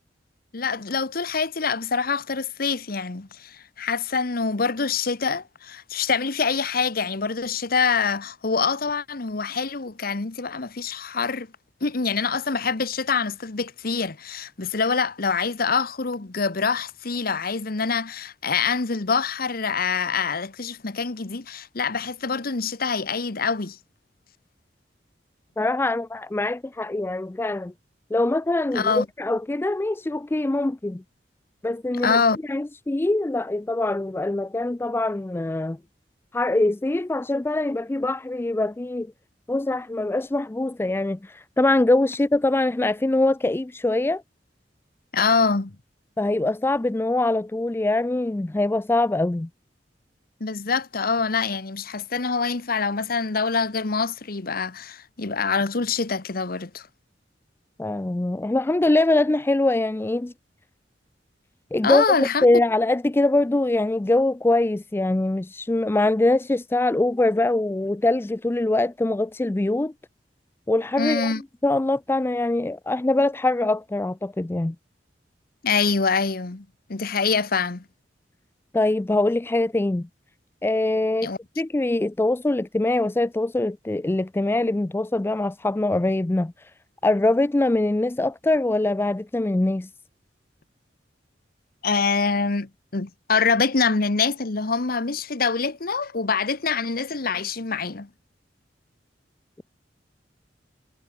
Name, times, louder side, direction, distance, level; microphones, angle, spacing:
voice 1, 0.5-11.5 11.8-23.8 28.7-29.1 32.0-32.4 45.1-45.7 50.4-56.8 61.8-62.5 71.0-71.4 75.6-76.6 76.9-77.8 81.2-81.4 91.8-98.1, left 5 dB, 55° left, 1.1 m, -25 dB
voice 2, 25.6-27.7 28.1-31.0 31.6-32.2 32.5-35.8 36.3-39.1 39.5-44.2 46.2-49.5 57.8-60.3 61.7-69.9 70.7-71.3 71.6-74.8 78.7-80.1 80.6-81.3 81.6-86.5 87.0-89.9, left 2 dB, 15° left, 0.3 m, -23 dB
head